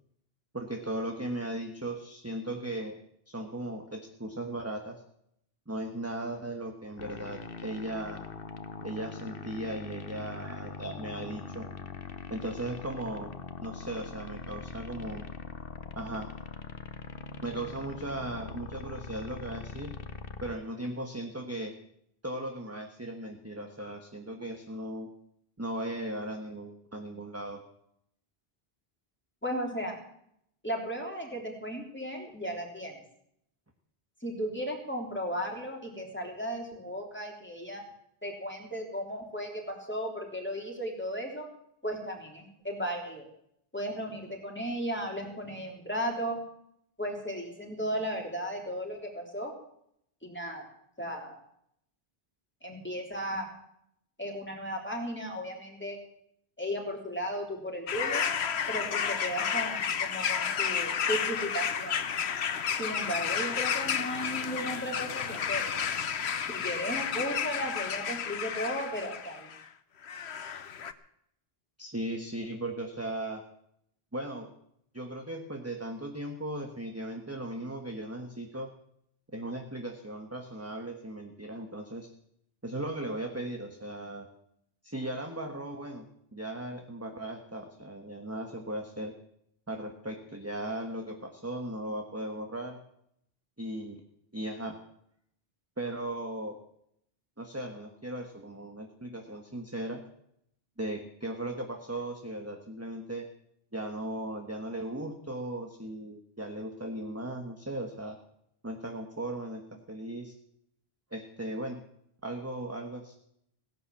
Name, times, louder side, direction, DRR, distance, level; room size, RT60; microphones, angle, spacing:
voice 1, 0.5-3.0 3.3-5.0 5.7-8.3 8.8-11.7 12.3-13.3 13.6-15.2 15.9-16.3 17.4-20.0 20.4-21.7 22.2-25.1 25.6-27.6 71.8-73.4 74.1-74.5 74.9-78.7 79.3-82.1 82.6-84.3 84.8-86.1 86.3-89.1 89.7-92.8 93.6-94.0 94.3-94.8 95.8-96.6 97.4-100.0 100.8-103.3 103.7-108.2 108.6-110.3 111.1-111.8 112.2-113.2, right 1 dB, 15° right, 3 dB, 1.3 m, -37 dB
sound 1, 7.0-20.5, left 5 dB, 60° left, 1.2 m, -42 dB
voice 2, 29.4-30.0 30.6-33.0 34.2-37.8 38.2-41.4 41.8-43.3 43.7-46.4 47.0-49.5 50.2-50.7 51.0-51.4 52.6-53.5 54.2-56.0 56.6-58.2 58.7-62.0 62.8-66.0 66.5-69.5, equal, 10° left, 0 dB, 3.4 m, -35 dB
sound 2, 57.9-69.6 70.0-70.9, left 7 dB, 85° left, 1.2 m, -31 dB
17.0 x 11.0 x 7.2 m, 0.73 s
omnidirectional pair, 1.1 m